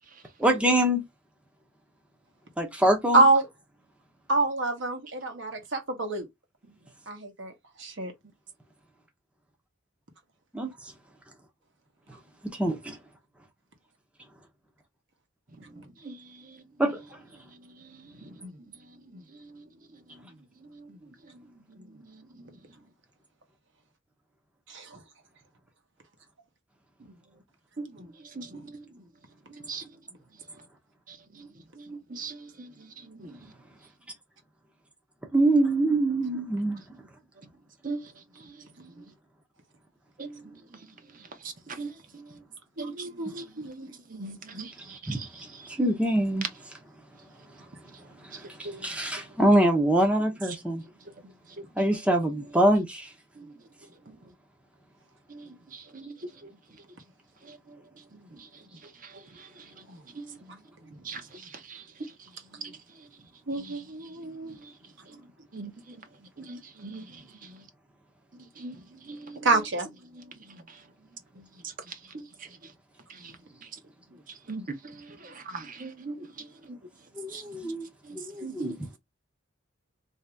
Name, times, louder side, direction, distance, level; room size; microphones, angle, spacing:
voice 1, 0.4-1.0 2.6-3.2 10.5-10.7 12.5-13.0 16.8-17.0 35.3-36.8 45.1-46.5 48.2-50.8 51.8-53.1 77.2-77.9 78.2-78.7, right 1 dB, 5° right, 0.6 m, -24 dB
voice 2, 3.1-3.5 4.3-6.3 7.1-7.5 7.8-8.1 24.7-25.0 42.8-43.9 63.5-64.5 69.4-69.9, right 3 dB, 60° right, 1.1 m, -26 dB
voice 3, 15.7-16.2 16.5-16.6 18.0-18.5 19.1-19.7 20.7-20.9 27.8-28.1 28.3-28.8 29.5-29.8 31.1-31.5 31.8-32.7 33.1-33.3 37.8-38.0 38.4-39.0 40.2-40.6 41.4-42.3 42.8-43.1 43.8-45.3 48.6-48.8 53.4-53.5 55.3-56.2 56.4-56.5 57.5-57.8 59.0-59.1 59.4-59.5 60.1-60.4 60.9-61.8 62.6-62.7 63.6-63.8 64.6-64.7 65.1-65.2 65.5-66.0 66.4-67.2 68.6-68.8 69.1-69.5 70.5-70.6 71.9-72.3 73.2-73.3 74.5-76.8 77.3-77.7 78.0-78.8, right 3 dB, 40° right, 0.8 m, -41 dB
2.9 x 2.7 x 3.4 m
head